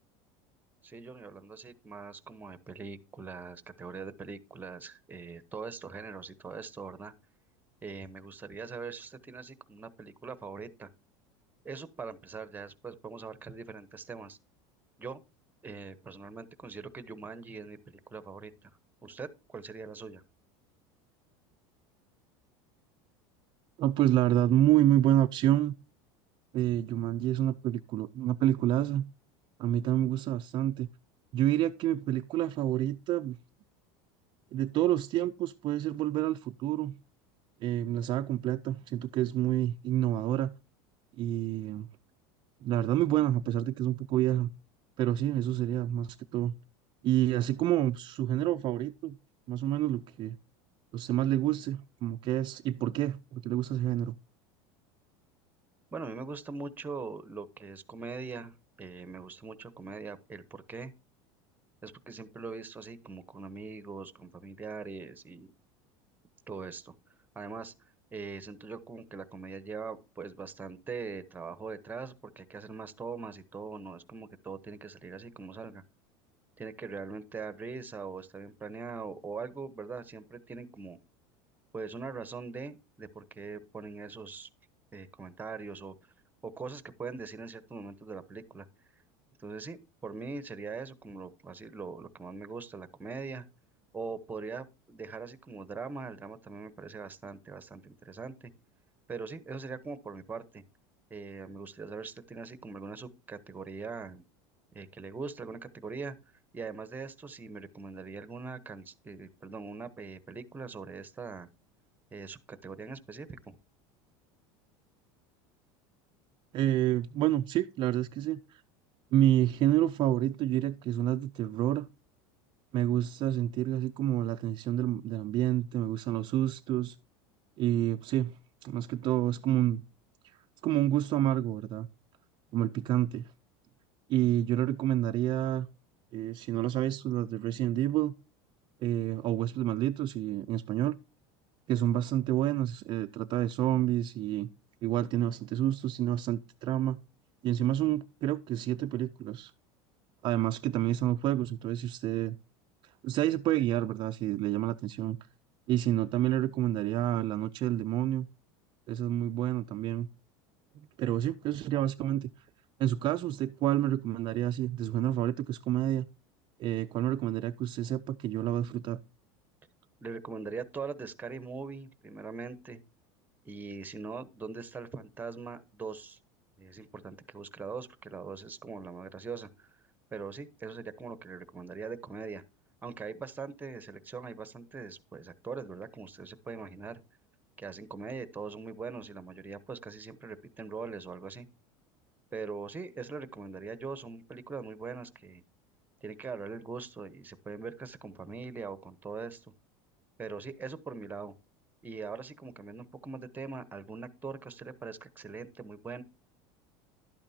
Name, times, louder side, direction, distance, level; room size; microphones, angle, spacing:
voice 1, 0.8-7.1 7.8-10.9 11.6-14.4 15.0-15.2 15.6-17.8 18.1-18.7 19.0-20.2 55.9-60.9 61.8-65.5 66.5-67.0 67.4-67.7 68.1-75.8 76.6-81.0 81.7-84.5 84.9-85.9 86.4-88.7 89.4-93.5 93.9-98.5 99.1-100.6 101.1-104.2 104.7-106.1 106.5-111.5 112.1-113.6 170.0-172.8 173.4-176.2 176.6-179.7 180.1-182.4 182.8-187.0 187.6-191.5 192.3-195.4 196.0-199.5 200.2-201.3 201.8-206.0, right 4 dB, 15° right, 0.9 m, -42 dB
voice 2, 23.8-25.7 26.5-29.0 29.6-30.9 31.3-33.4 34.5-36.9 37.6-40.5 41.2-41.9 42.6-44.5 45.0-46.5 47.0-49.2 49.5-50.4 50.9-54.1 116.5-118.6 119.1-121.9 122.7-127.0 127.6-128.4 128.6-129.8 130.2-131.9 132.5-133.3 134.1-135.7 136.1-138.1 138.8-141.0 141.7-144.5 144.8-147.0 147.4-149.5 150.2-152.4 152.8-155.2 155.7-158.3 158.9-160.1 160.8-162.5 162.8-166.1 166.6-169.0, right 13 dB, 40° right, 0.4 m, -28 dB
12.0 x 8.8 x 2.7 m
supercardioid pair, 135°, 13 cm